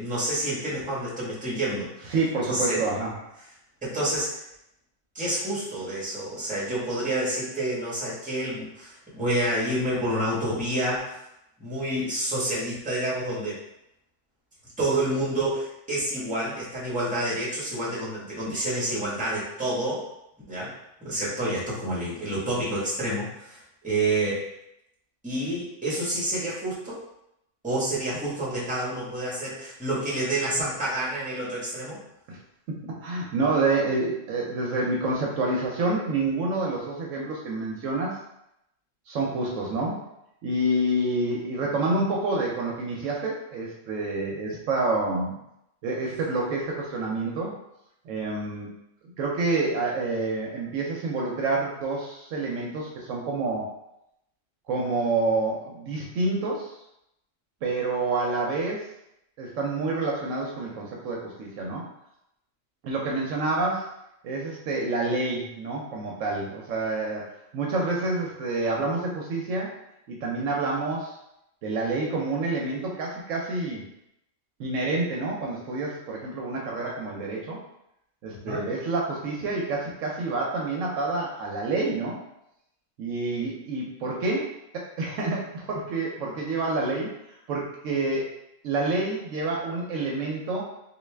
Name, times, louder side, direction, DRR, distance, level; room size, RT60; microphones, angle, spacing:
voice 1, 0.0-2.1 2.4-2.8 3.8-4.4 5.1-11.2 11.6-13.6 14.8-20.1 20.5-20.7 21.0-24.5 25.2-27.0 27.6-32.0 78.4-78.6, right 1 dB, 5° right, -7 dB, 1.0 m, -28 dB
voice 2, 2.1-3.1 32.3-32.4 32.8-38.2 39.1-40.0 40.4-45.4 45.8-47.5 48.0-48.7 49.2-53.7 54.7-56.7 57.6-58.9 59.4-61.8 62.8-63.9 64.2-69.7 70.1-71.2 71.6-73.8 74.6-77.6 78.2-82.2 83.0-87.1 87.5-88.3 88.6-90.6, right 2 dB, 70° right, -2 dB, 0.9 m, -28 dB
3.1 x 2.5 x 3.2 m, 0.81 s
omnidirectional pair, 1.4 m